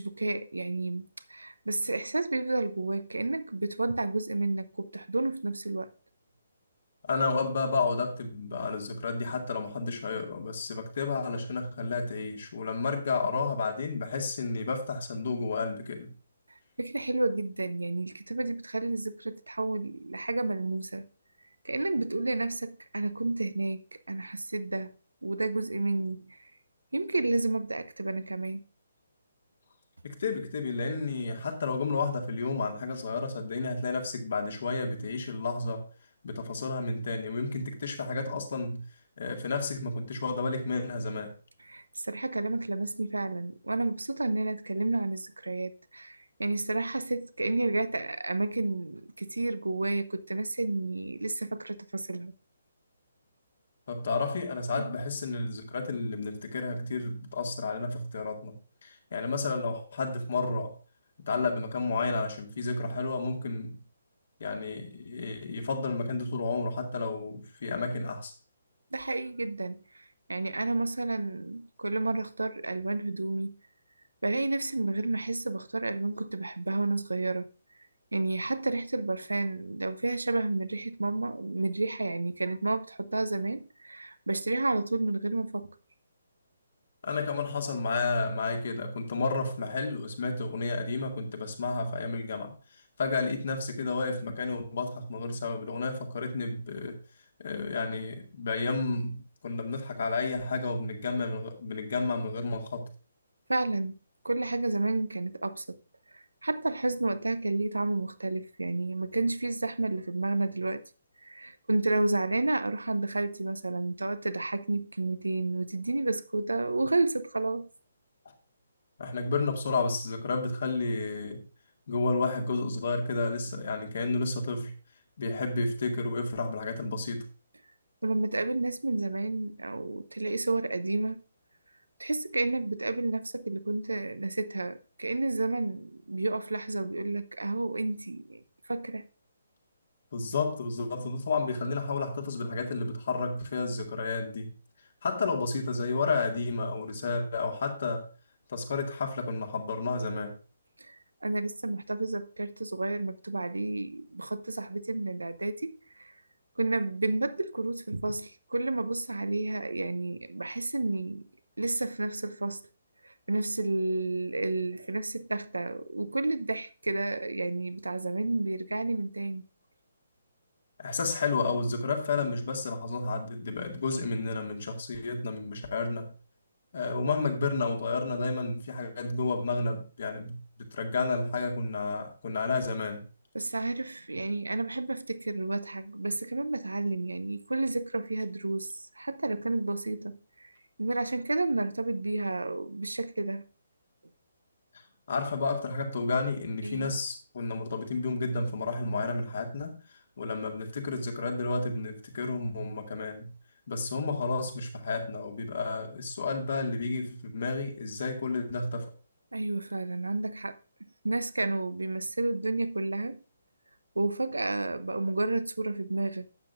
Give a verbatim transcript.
بكاء يعني، بس إحساس بيفضل جواك كأنك بتودع جزء منك وبتحضنه في نفس الوقت. انا اوقات بقى بقعد اكتب على الذكريات دي حتى لو محدش هيقرا، بس بكتبها علشان اخليها تعيش، ولما ارجع اقراها بعدين بحس اني بفتح صندوق جوه قلبي كده. فكرة حلوة جدا، يعني الكتابة دي بتخلي الذكرى تتحول لحاجة ملموسة، كأنك بتقول لنفسك أنا كنت هناك، أنا حسيت ده وده جزء مني. يمكن لازم أبدأ أكتب أنا كمان. اكتبي اكتبي، لاني حتى لو جملة واحدة في اليوم عن حاجة صغيرة صدقيني هتلاقي نفسك بعد شوية بتعيش اللحظة بتفاصيلها من تاني، ويمكن تكتشفي حاجات اصلا آه، في نفسك ما كنتش واخدة بالك منها زمان. الصراحة كلامك لمسني فعلا، وأنا مبسوطة إننا اتكلمنا عن الذكريات. يعني الصراحة حسيت كأني رجعت أماكن كتير جوايا كنت ناسية إني لسه فاكرة تفاصيلها. طب تعرفي انا ساعات بحس ان الذكريات اللي بنفتكرها كتير بتأثر علينا في اختياراتنا. يعني مثلا لو حد في مرة اتعلق بمكان معين علشان فيه ذكرى حلوة، ممكن يعني يفضل المكان ده طول عمره حتى لو في أماكن أحسن. ده حقيقي جدا. يعني أنا مثلا كل مرة أختار ألوان هدومي بلاقي نفسي من غير ما أحس بختار ألوان كنت بحبها وأنا صغيرة. يعني حتى ريحة البرفان لو فيها شبه من ريحة ماما، من ريحة يعني كانت ماما بتحطها زمان، بشتريها على طول من غير ما أفكر. أنا كمان حصل معايا معايا كده، كنت مرة في محل وسمعت أغنية قديمة كنت بسمعها في أيام الجامعة. فجأة لقيت نفسي كده واقف مكاني وبضحك من غير سبب. الأغنية فكرتني ب يعني بأيام كنا بنضحك على أي حاجة وبنتجمع من غ- بنتجمع من غير ما نخطط. فعلا كل حاجة زمان كانت أبسط، حتى الحزن وقتها كان ليه طعم مختلف، يعني ما كانش فيه الزحمة اللي في دماغنا دلوقتي. كنت لو زعلانة أروح عند خالتي مثلا تقعد تضحكني بكلمتين وتديني بسكوتة وخلصت خلاص. احنا كبرنا بسرعة، بس الذكريات بتخلي جوه الواحد جزء صغير كده لسه، يعني كأنه لسه طفل بيحب يفتكر ويفرح بالحاجات البسيطة. ولما تقابل ناس من زمان أو تلاقي صور قديمة تحس كأنك بتقابل نفسك اللي كنت نسيتها، كأن الزمن بيقف لحظة وبيقولك أهو أنتي فاكرة. بالظبط بالظبط، ده طبعا بيخليني أحاول أحتفظ بالحاجات اللي بتحرك فيها الذكريات دي، حتى لو بسيطة زي ورقة قديمة أو رسالة أو حتى تذكرة حفلة كنا حضرناها زمان. أنا لسه محتفظة بكارت صغير مكتوب عليه بخط صاحبتي من الإعدادي، كنا بنبدل كروت في الفصل. كل ما أبص عليها يعني بحس إني لسه في نفس الفصل، في نفس ال... ال... في نفس التختة، وكل الضحك كده يعني بتاع زمان بيرجعني من تاني. إحساس حلو أوي، الذكريات فعلا مش بس لحظات عدت، دي بقت جزء مننا، من شخصيتنا، من مشاعرنا. آه، ومهما كبرنا أو اتغيرنا دايما في حاجات جوه دماغنا يعني بترجعنا لحاجة كنا كنا عليها زمان. بس عارف يعني أنا بحب أفتكر وأضحك، بس كمان بتعلم، يعني كل ذكرى فيها دروس حتى لو كانت بسيطة، يمكن عشان كده بنرتبط بيها بالشكل ده. عارفة بقى أكتر حاجة بتوجعني إن في ناس كنا مرتبطين بيهم جدا في مراحل معينة من حياتنا، ولما بنفتكر الذكريات دلوقتي بنفتكرهم هم كمان، بس هم خلاص مش في حياتنا، وبيبقى السؤال بقى اللي بيجي في دماغي إزاي كل ده اختفى. أيوة فعلا عندك حق، ناس كانوا بيمثلوا الدنيا كلها وفجأة بقوا مجرد صورة في دماغك.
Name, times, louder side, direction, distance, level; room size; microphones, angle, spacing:
voice 1, 0.0-5.9 16.8-21.1 21.6-24.9 25.2-26.4 26.9-28.6 41.7-52.3 54.8-55.0 68.9-70.0 70.3-73.5 74.2-77.5 78.1-85.8 103.5-104.0 104.2-105.8 106.4-110.8 111.2-117.7 128.0-131.2 132.0-138.4 138.7-139.1 150.8-155.7 156.0-156.1 156.6-161.2 161.6-162.6 163.0-169.5 183.3-190.5 190.8-193.4 196.6-196.9 209.3-210.6 211.0-213.2 214.0-216.3, right 2 dB, 80° right, 0.8 m, -31 dB
voice 2, 7.0-16.1 30.0-35.9 36.2-38.8 39.2-41.3 53.9-58.5 58.8-60.7 61.3-63.8 64.4-68.3 87.0-92.5 93.0-97.0 97.4-102.9 119.0-121.4 121.9-124.7 125.2-127.3 140.1-144.5 145.0-148.1 148.5-150.4 170.8-176.1 176.7-183.0 195.1-199.8 200.2-203.3 203.7-208.9, left 3 dB, 55° left, 2.0 m, -31 dB
11.5 x 7.7 x 2.6 m
figure-of-eight pair, 140°, 0 cm